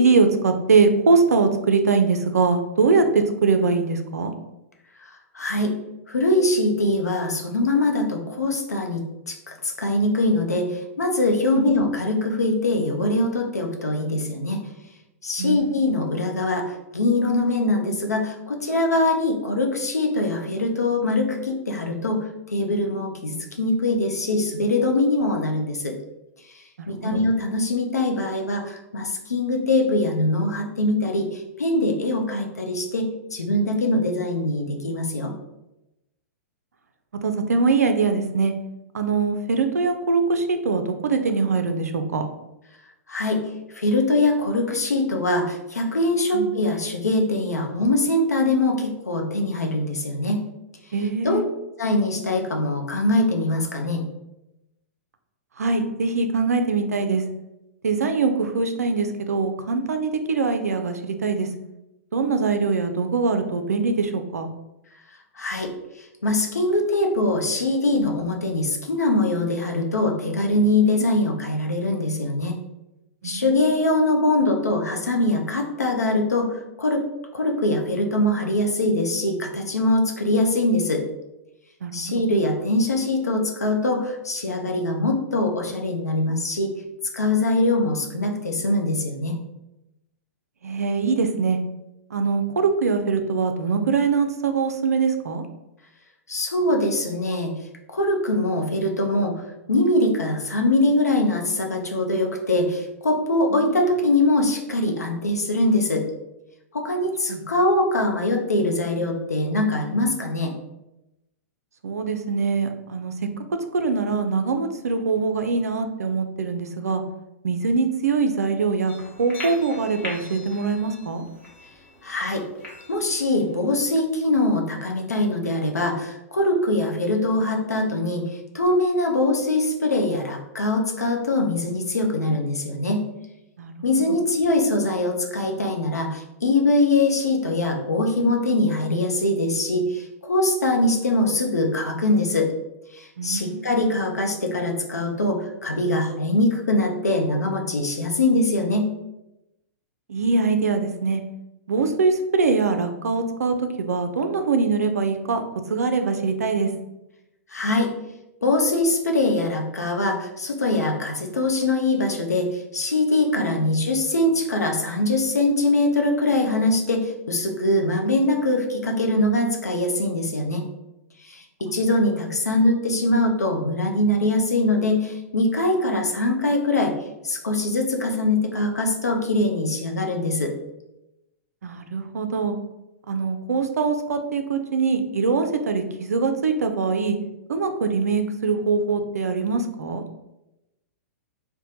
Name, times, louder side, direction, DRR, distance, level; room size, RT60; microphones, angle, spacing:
voice 1, 0.0-4.3 11.5-11.7 15.4-15.9 26.8-27.2 37.2-38.5 38.9-42.2 46.3-46.5 50.9-51.4 55.6-57.2 57.8-61.5 62.1-64.5 71.0-71.1 73.2-73.7 81.8-82.2 90.6-91.6 92.1-95.4 103.5-103.8 107.3-107.4 111.8-113.1 113.7-117.0 117.4-118.9 119.2-121.2 133.6-133.7 134.1-134.2 143.2-143.7 150.1-151.2 151.7-155.4 155.7-156.7 163.4-163.5 171.7-171.8 181.6-182.5 183.1-187.2 187.5-190.0, right 4 dB, 75° right, 6 dB, 0.4 m, -22 dB
voice 2, 5.3-5.7 6.1-10.7 11.0-14.6 15.2-25.9 26.9-35.3 43.1-43.4 43.7-50.4 51.2-51.4 51.8-54.0 65.4-65.7 66.2-72.5 73.2-77.0 77.3-81.0 81.9-86.7 87.1-89.4 96.3-97.5 97.9-99.3 99.7-106.0 106.7-110.5 122.0-122.4 122.9-128.3 128.5-133.0 133.8-142.5 142.9-148.9 157.5-157.9 158.4-170.6 171.2-176.9 177.2-180.5, left 2 dB, 85° left, 1 dB, 0.6 m, -22 dB
sound 1, 118.9-123.9, left 2 dB, 15° left, 1.0 m, -41 dB
4.2 x 2.1 x 2.7 m, 0.92 s
figure-of-eight pair, 110°, 8 cm